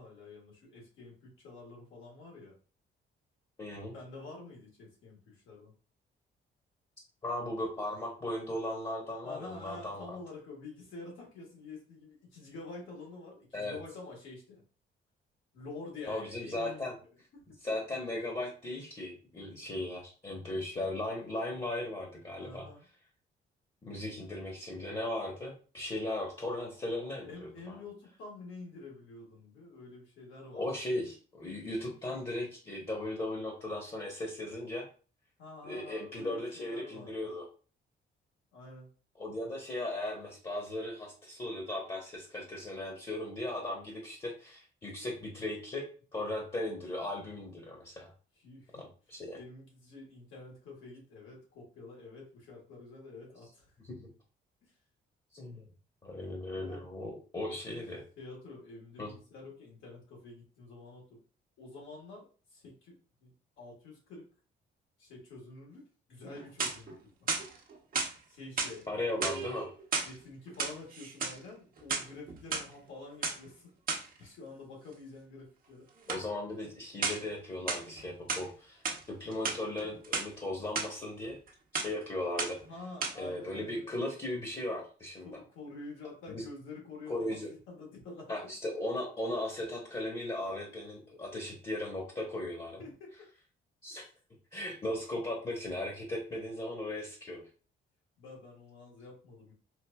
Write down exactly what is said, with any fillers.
hala yanında şu eski M P üç çalarları falan var ya. Hı. Bende var mıydı hiç eski M P üçlerden? Ha bu böyle parmak boyunda olanlardan var ya, Ana onlardan tam vardı. olarak o bilgisayara takıyorsun U S B gibi iki gigabayt alanı var. iki gigabayt Evet. ama şey işte. Lord Ama yani bizim şey zaten zaten megabayt değil ki şeyler, M P üçler. Lime, LimeWire vardı galiba. Ha. Müzik indirmek için bile ne vardı? Bir şeyler var. Torrent sitelerinden Hem, indiriyordum hem ben. YouTube'dan mı ne indirebiliyordun bir? Öyle bir şeyler O vardı. şey, YouTube'dan direkt e, www noktadan sonra ss yazınca Ha e, ha M P öyle bir dörde şeyler çevirip vardı. indiriyordu. Aynen. O ya da şey eğer mesela bazıları hastası oluyordu, "Abi ben ses kalitesini önemsiyorum" diye adam gidip işte yüksek bitrate'li torrentten indiriyor, albüm indiriyor mesela. Adam şey yani. Benimkisi şey internet kafeye git evet kopyala evet bu şarkılar güzel evet at. Aynen öyle. O, o şeydi. Şey hatırlıyorum evimde Hı. bilgisayar yok ya internet kafeye gittiğim zaman hatırlıyorum. O zamanlar sekiz altı yüz kırk şey çözünürlük güzel bir çözünürlük. Şey işte Paraya olan değil mi? Metin iki falan açıyorsun aynen. O grafikleri falan getiriyorsun. Şu anda bakamayacağın grafiklere. O zaman bir de hile de yapıyorlardı şey yapıp o tüplü monitörlerin önü tozlanmasın diye şey yapıyorlardı. Ha, Ee, böyle bir kılıf gibi bir şey var dışında. koruyucu hatta Biz gözleri koruyor falan koruyucu. filan da diyorlar. Ha işte ona ona asetat kalemiyle A W P'nin ateş ettiği yere nokta koyuyorlardı. Noskop atmak için hareket etmediğin zaman oraya sıkıyor. Ben, ben onu az yapmadım.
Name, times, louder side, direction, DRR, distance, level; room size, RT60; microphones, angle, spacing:
voice 1, 0.0-2.5 3.9-5.7 9.2-14.6 15.5-16.9 17.3-17.4 22.4-22.8 27.3-30.8 35.4-37.3 38.5-38.9 48.3-48.9 49.3-53.7 54.6-54.7 56.6-56.8 58.2-61.2 61.6-62.9 63.2-64.3 65.0-67.3 68.3-69.3 70.0-73.7 74.0-75.8 82.7-84.0 85.2-87.4 87.7-88.4 92.8-93.3 93.9-94.1 98.2-99.5, left 3 dB, 80° left, -2 dB, 1.6 m, -48 dB
voice 2, 3.6-3.9 7.2-10.2 13.5-13.8 16.1-16.9 17.6-22.7 23.8-27.8 30.6-34.8 35.6-37.4 39.2-45.9 46.1-48.1 48.8-49.4 53.8-54.1 55.3-55.7 56.0-58.0 59.0-59.1 68.9-69.7 76.1-78.8 79.1-81.4 81.7-82.6 83.2-85.3 86.3-86.4 87.1-87.5 88.3-92.8 93.8-94.0 94.5-97.4, left 1 dB, 25° left, 0 dB, 1.0 m, -37 dB
sound 1, 66.3-66.9 67.3-68.1 68.6-68.8 69.1-70.1 70.5-71.4 71.8-72.6 73.2-73.4 73.9-74.1 76.1-76.3 77.0-77.3 77.7-78.5 78.8-79.0 79.3-80.3 80.8-80.9 81.2-81.5 81.7-82.0 82.4-82.7 83.0-83.1, right 4 dB, 45° right, 0.8 m, -33 dB
4.4 x 2.6 x 2.3 m, 0.38 s
cardioid pair, 90°, 20 cm